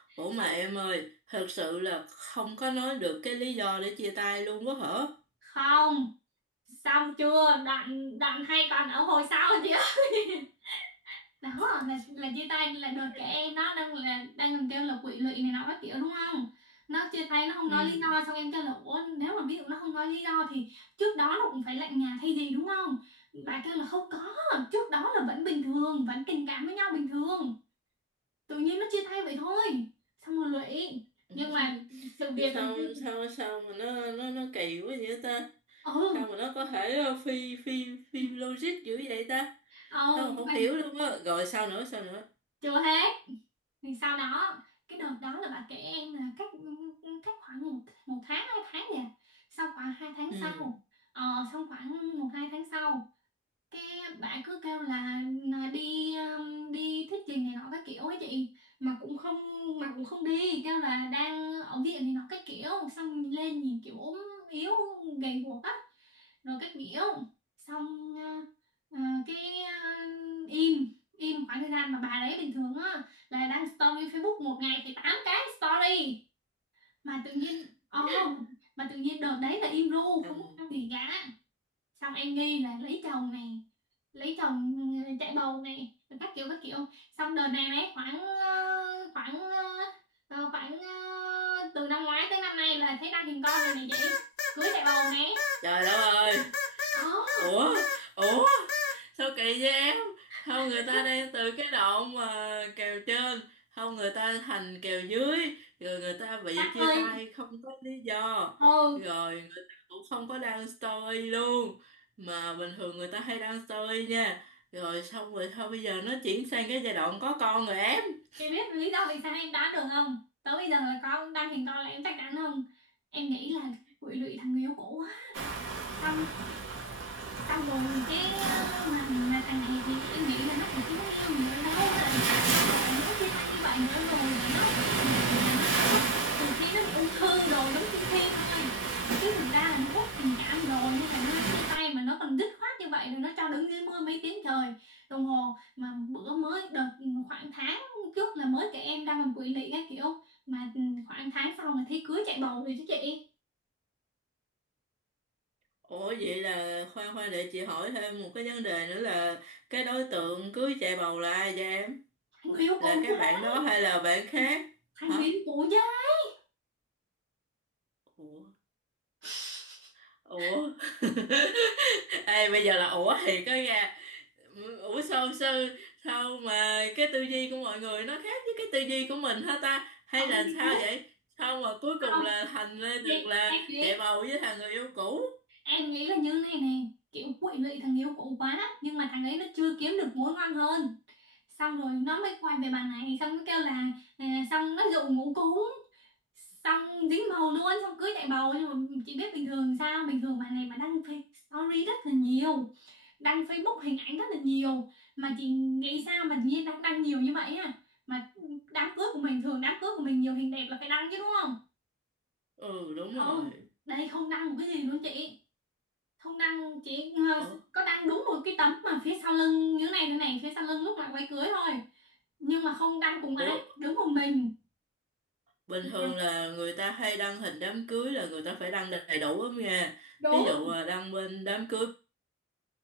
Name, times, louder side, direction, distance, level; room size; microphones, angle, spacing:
voice 1, 0.0-5.1 11.6-11.7 17.7-18.0 31.3-31.8 32.4-35.8 36.1-39.5 39.8-42.2 50.3-50.8 77.5-77.6 78.1-78.2 95.6-97.1 97.4-103.5 103.8-108.6 109.0-109.6 109.9-111.9 112.2-118.5 124.1-124.3 155.9-162.0 162.8-164.7 165.1-165.3 168.2-168.5 170.0-181.0 181.4-183.5 183.8-185.4 212.6-213.6 217.4-217.6 223.4-223.6 225.7-231.9, right 3 dB, 40° right, 0.4 m, -32 dB
voice 2, 5.5-6.1 6.8-16.5 16.9-23.0 23.3-27.5 28.5-29.9 30.2-31.0 31.3-33.0 35.8-36.2 38.2-38.3 39.9-40.7 42.6-43.4 43.8-44.6 44.9-47.8 48.1-49.1 49.6-50.7 51.1-53.0 53.7-58.5 58.8-65.8 66.4-67.3 67.7-68.4 68.9-70.9 71.2-73.0 73.3-76.2 77.0-78.4 78.8-81.3 82.0-83.6 84.1-89.9 90.3-94.2 94.5-95.4 96.9-97.5 100.3-101.0 106.6-107.2 108.6-109.0 118.4-122.6 123.1-123.8 124.0-125.4 126.0-126.3 127.5-138.7 139.2-150.2 150.5-153.2 162.4-163.6 164.3-164.5 165.0-166.3 169.2-169.8 170.4-170.5 180.2-180.8 182.0-182.3 183.0-183.9 185.7-190.9 191.6-195.8 196.6-204.9 205.2-207.7 208.1-211.6 213.1-213.5 213.9-215.3 216.2-217.5 217.7-221.8 222.4-224.5 226.0-226.1 230.2-230.6, left 1 dB, 65° right, 1.1 m, -31 dB
sound 1, 93.5-97.5 97.7-99.0, left 6 dB, 55° left, 0.4 m, -30 dB
Waves surf, 125.3-141.8, right 4 dB, 90° right, 0.6 m, -32 dB
2.7 x 2.3 x 2.8 m
head